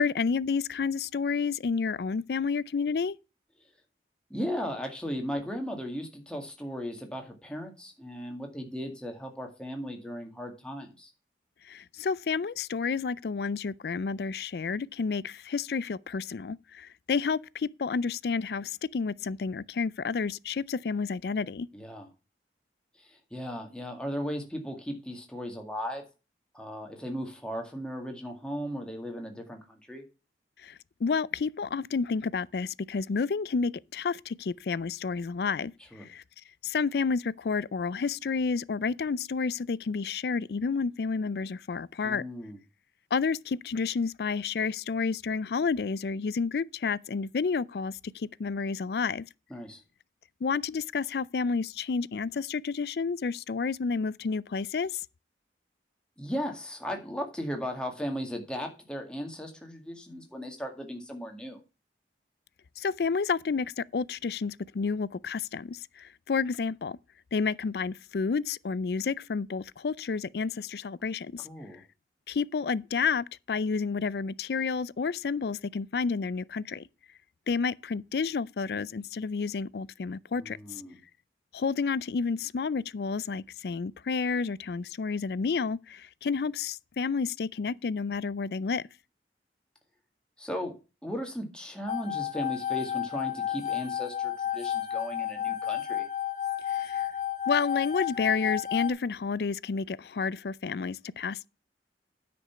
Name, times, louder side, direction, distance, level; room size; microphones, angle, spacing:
voice 1, 0.0-3.2 11.7-21.7 30.6-35.7 36.0-36.2 36.6-42.2 43.1-49.2 50.4-55.0 62.8-67.0 67.3-71.5 72.3-76.9 77.5-80.8 81.5-88.8 96.7-97.1 97.5-101.5, left 5 dB, 65° left, 0.4 m, -30 dB
voice 2, 4.3-11.1 21.7-22.1 23.0-26.0 26.5-30.0 35.9-36.1 42.0-42.6 49.5-49.8 56.2-61.6 71.4-71.8 80.4-81.0 90.4-90.7 91.0-96.1, equal, 5° left, 1.9 m, -36 dB
sound 1, 91.9-98.9, left 11 dB, 45° left, 0.9 m, -31 dB
9.7 x 5.2 x 5.8 m
head